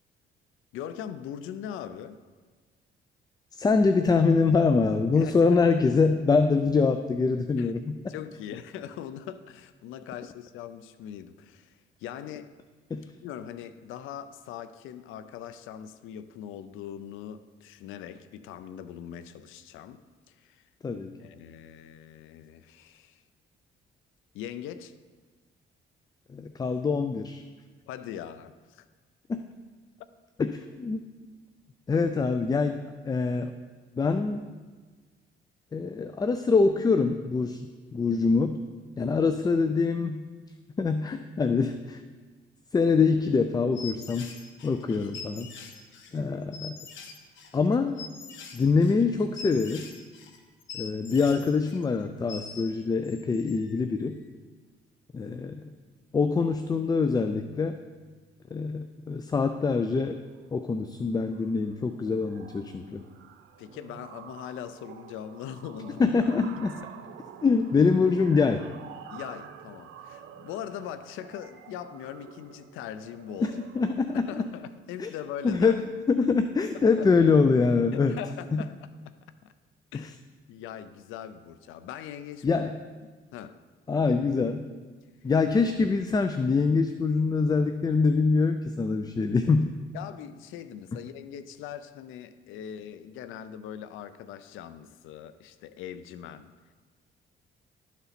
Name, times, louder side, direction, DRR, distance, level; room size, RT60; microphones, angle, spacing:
voice 1, 0.7-2.2 5.1-5.6 7.6-7.7 8.1-12.5 13.2-20.7 21.2-23.2 24.3-24.9 27.9-28.9 31.9-32.1 63.6-66.2 69.1-73.6 74.3-75.8 76.7-77.1 77.9-78.8 79.1-79.2 79.4-79.5 79.9-80.1 80.5-82.6 83.3-83.6 89.9-96.5, left 10 dB, 90° left, 13 dB, 0.4 m, -41 dB
voice 2, 3.5-8.1 12.9-13.0 20.8-21.1 26.3-27.4 29.3-29.5 30.4-31.0 31.9-32.8 33.1-33.5 33.9-34.5 35.7-38.6 39.0-40.2 40.8-42.0 42.7-45.5 46.1-46.8 47.5-48.0 48.5-49.8 50.7-54.2 55.1-55.7 56.1-57.8 58.5-60.2 60.5-63.0 66.0-66.8 67.4-68.7 73.4-74.5 75.0-75.1 75.4-78.7 79.9-80.2 82.4-82.8 83.9-84.7 85.2-89.8, left 4 dB, 20° left, 9 dB, 0.3 m, -24 dB
sound 1, 43.7-52.7 53.0-53.9, left 6 dB, 75° left, 0.9 m, -44 dB
sound 2, 60.1-60.4 60.7-60.9 61.2-76.1, right 8 dB, 80° right, 0.6 m, -49 dB
12.0 x 4.1 x 4.1 m, 1.4 s
cardioid pair, 90°, 20 cm